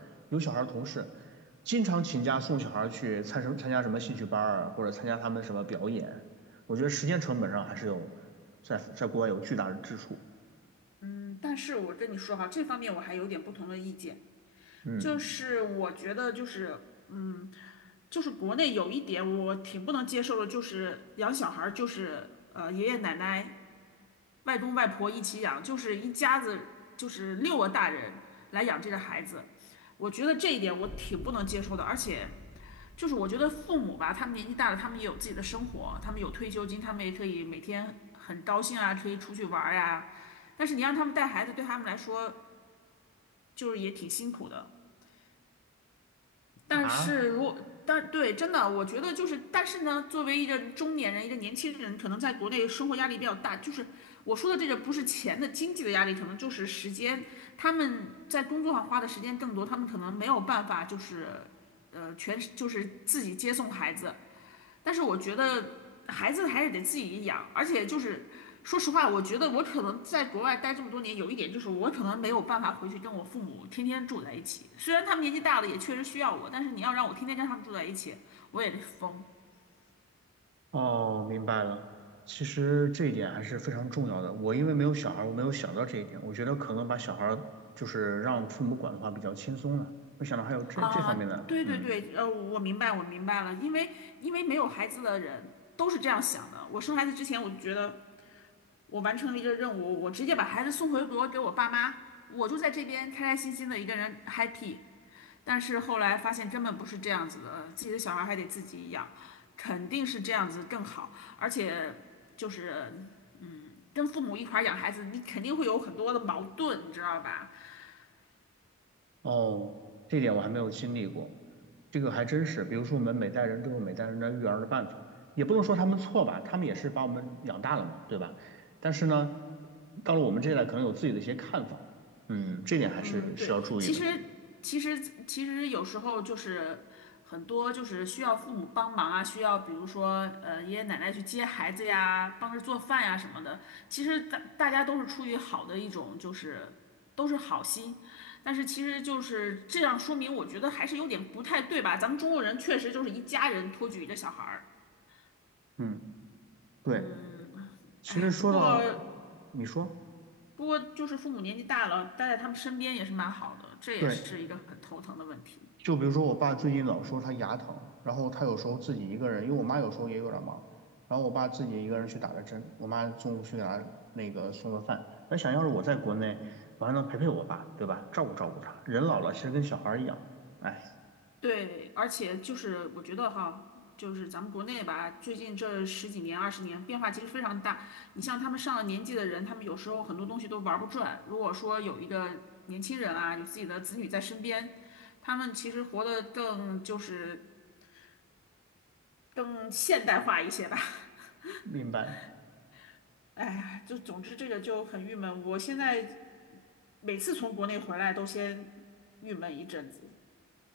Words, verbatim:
有小孩同事经常请假送小孩去参参加什么兴趣班儿，或者参加他们什么表演。我觉得时间成本上还是有在在国外有巨大的支出。嗯，但是我跟你说哈，这方面我还有点不同的意见。嗯，就是我觉得就是嗯，就是国内有一点我挺不能接受的，就是养小孩就是呃爷爷奶奶、外公外婆一起养，就是一家子就是六个大人来养这个孩子。我觉得这一点我挺不能接受的，而且就是我觉得父母吧，他们年纪大了，他们也有自己的生活，他们有退休金，他们也可以每天很高兴啊，可以出去玩呀、啊。但是你让他们带孩子，对他们来说就是也挺辛苦的。但是如果、啊、但对，真的，我觉得就是，但是呢，作为一个中年人，一个年轻人，可能在国内生活压力比较大，就是我说的这个不是钱的经济的压力，可能就是时间，他们在工作上花的时间更多，他们可能没有办法就是呃全就是自己接送孩子。但是我觉得孩子还是得自己养，而且就是说实话，我觉得我可能在国外待这么多年，有一点就是我可能没有办法回去跟我父母天天住在一起。虽然他们年纪大了，也确实需要我，但是你要让我天天跟他们住在一起，我也得疯。哦，明白了。其实这一点还是非常重要的。我因为没有小孩，我没有想到这一点。我觉得可能把小孩就是让父母管的话比较轻松了。没想到还有这、呃、这方面的。对对对，呃，我明白，我明白了。因为因为没有孩子的人都是这样想的。我生孩子之前，我就觉得我完成了一个任务，我直接把孩子送回国给我爸妈，我就在这边开开心心的一个人 happy。但是后来发现根本不是这样子的，自己的小孩还得自己养，肯定是这样子更好。而且就是嗯，跟父母一块养孩子，你肯定会有很多的矛盾，你知道吧？哦，这点我还没有经历过，这个还真是。比如说我们每代人都有每代人的育儿的办法，也不能说他们错吧，他们也是把我们养大了嘛，对吧？但是呢，到了我们这一代，可能有自己的一些看法，嗯，这点还是需要注意的。嗯、其实，其实，其实有时候就是很多就是需要父母帮忙啊，需要比如说呃爷爷奶奶去接孩子呀，帮着做饭呀什么的。其实大大家都是出于好的一种，就是都是好心。但是其实就是这样说明，我觉得还是有点不太对吧？咱们中国人确实就是一家人托举一个小孩儿。嗯，对。嗯、其实说到，你说。不过就是父母年纪大了，待在他们身边也是蛮好的，这也是一个很头疼的问题。就比如说我爸最近老说他牙疼，然后他有时候自己一个人，因为我妈有时候也有点忙，然后我爸自己一个人去打了针，我妈中午去给他那个送了饭。那想要是我在国内，我还能陪陪我爸，对吧？照顾照顾他。人老了，其实跟小孩一样，哎。对，而且就是我觉得哈，就是咱们国内吧，最近这十几年、二十年变化其实非常大。你像他们上了年纪的人，他们有时候很多东西都玩不转。如果说有一个年轻人啊，有自己的子女在身边，他们其实活得更就是更现代化一些吧。明白。哎呀，就总之这个就很郁闷。我现在每次从国内回来都先郁闷一阵子。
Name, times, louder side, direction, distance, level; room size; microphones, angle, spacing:
voice 1, 0.3-1.1 1.7-6.2 6.7-8.1 8.7-10.2 14.8-15.1 46.7-47.1 80.7-81.8 82.3-87.4 87.8-89.9 90.2-91.9 119.2-119.7 120.1-121.3 121.9-125.0 125.4-128.6 128.8-129.3 130.1-131.8 132.3-133.9 155.8-156.0 156.8-157.0 158.0-158.8 159.5-159.9 164.0-164.2 165.8-170.6 171.1-173.9 174.1-175.0 175.3-176.5 176.8-180.2 180.6-180.9 201.7-202.1, right 5 dB, 60° right, 0.5 m, -31 dB
voice 2, 11.0-14.2 14.7-16.8 17.1-17.8 18.1-22.3 22.5-23.5 24.5-26.7 27.0-28.2 28.5-29.5 29.8-42.4 43.6-44.7 46.7-61.5 61.9-65.7 66.1-79.3 90.8-91.2 91.5-95.5 95.8-98.0 98.9-102.0 102.3-104.8 105.1-112.0 112.4-113.1 113.4-118.0 133.0-133.6 133.8-134.2 134.6-146.7 147.2-154.6 156.9-157.8 158.1-159.0 160.6-165.5 181.4-192.4 192.7-197.4 199.4-201.6 202.1-202.3 202.8-202.9 203.4-206.1 206.5-206.6 207.0-208.7 209.2-210.2, left 7 dB, 85° left, 0.4 m, -33 dB
sound 1, 30.8-36.3, equal, 60° left, 1.0 m, -46 dB
16.0 x 7.1 x 4.8 m
head